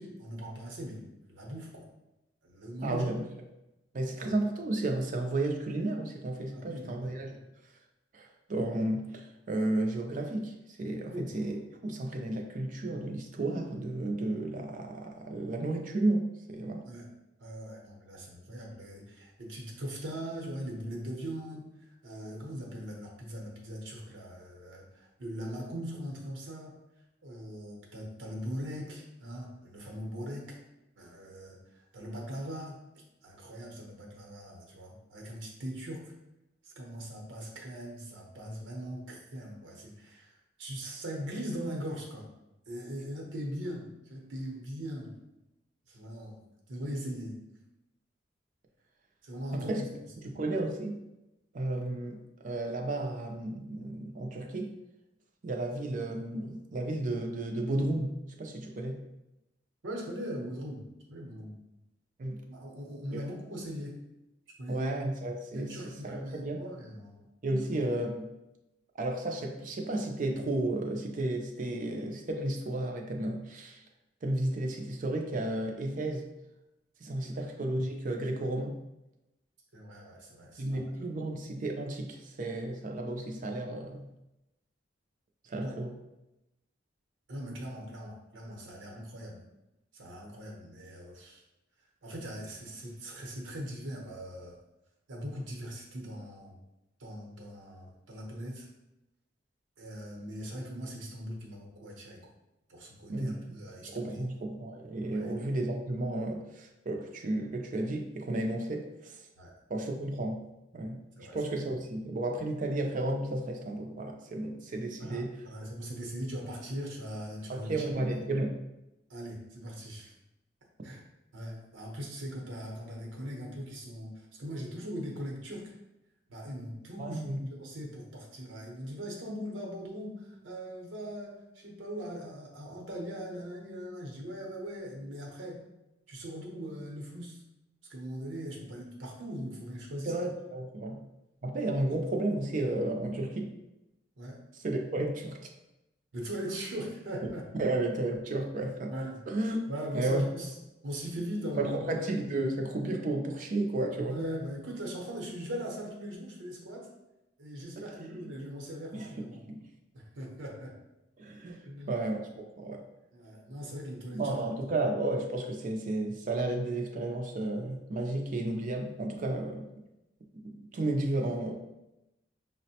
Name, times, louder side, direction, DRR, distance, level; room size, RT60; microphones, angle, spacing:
voice 1, 0.0-1.9 2.4-3.1 4.1-4.3 6.5-6.9 11.0-11.3 16.8-17.1 17.4-21.7 22.0-26.7 27.2-30.6 31.0-32.8 33.2-36.0 36.6-42.3 42.7-45.2 45.9-46.4 46.7-47.4 49.2-49.9 50.2-50.4 59.8-61.6 62.5-64.0 64.6-64.9 65.5-67.2 67.6-67.7 77.2-77.4 79.7-80.8 85.6-85.8 87.3-89.4 89.9-91.4 92.0-94.6 95.1-96.6 97.0-98.7 99.8-102.3 102.7-104.3 105.1-105.3 109.4-109.5 111.2-111.4 115.0-117.8 119.1-120.1 120.8-121.0 121.3-125.7 126.3-135.6 136.1-137.4 137.9-140.2 144.2-144.4 146.1-147.5 148.9-149.2 149.7-150.5 150.8-152.1 154.1-156.9 157.4-159.4 159.9-160.8 161.6-162.0 163.1-164.4, equal, 80° right, 0 dB, 0.9 m, -40 dB
voice 2, 2.8-3.3 3.9-7.3 8.1-10.5 10.8-16.9 49.5-49.8 50.2-51.0 51.5-54.7 55.4-59.0 62.2-62.4 63.1-63.2 64.7-65.7 66.0-66.6 67.4-68.3 69.0-73.8 74.2-76.2 77.0-78.8 80.6-84.0 85.4-85.9 103.1-109.2 109.7-110.5 110.7-111.0 111.3-115.3 117.5-118.6 127.0-127.4 140.1-141.0 141.4-143.5 144.6-145.5 147.6-148.9 149.3-149.6 149.9-150.3 151.6-154.2 158.9-159.6 161.2-162.2 162.6-162.8 164.1-169.7 170.3-171.5, right 2 dB, 45° right, 2 dB, 0.4 m, -33 dB
5.7 x 2.1 x 2.8 m, 0.92 s
head